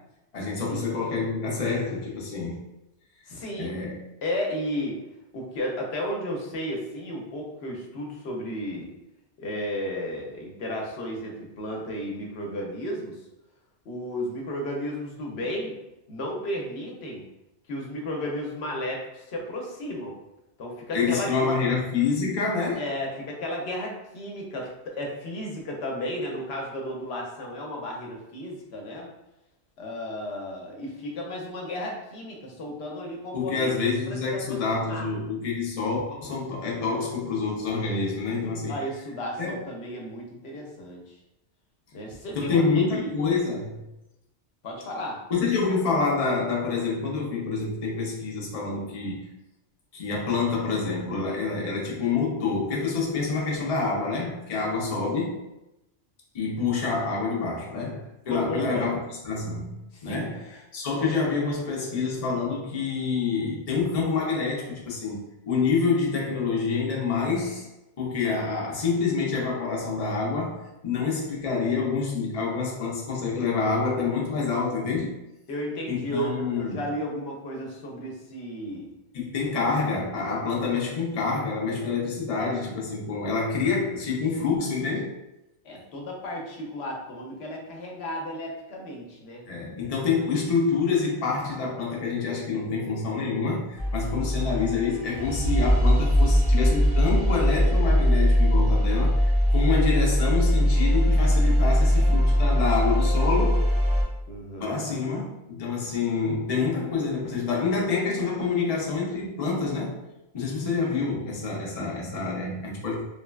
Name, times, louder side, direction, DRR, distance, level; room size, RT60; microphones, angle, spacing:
voice 1, 0.3-2.6 3.6-4.0 20.9-22.9 33.3-38.8 39.4-39.5 42.3-43.8 45.3-49.2 49.9-55.4 56.3-59.0 59.2-60.4 60.7-65.2 65.5-67.7 68.0-75.2 75.9-76.8 79.1-85.1 89.5-103.7 104.6-110.0 110.3-113.0, left 4 dB, 40° left, -3 dB, 0.6 m, -27 dB
voice 2, 3.3-3.8 4.2-5.0 5.3-8.9 9.4-13.2 13.9-15.8 16.1-17.2 17.7-20.2 20.6-21.3 22.7-29.1 29.8-33.7 34.1-34.6 34.9-35.1 38.7-41.2 41.9-43.1 44.6-45.2 58.3-58.9 59.9-60.3 75.5-78.9 79.5-79.7 85.6-89.4 104.3-104.8, equal, 70° left, 0 dB, 0.9 m, -33 dB
sound 1, 93.8-104.0, equal, 40° right, 0.6 m, -21 dB
3.1 x 2.2 x 2.3 m, 0.93 s
omnidirectional pair, 1.2 m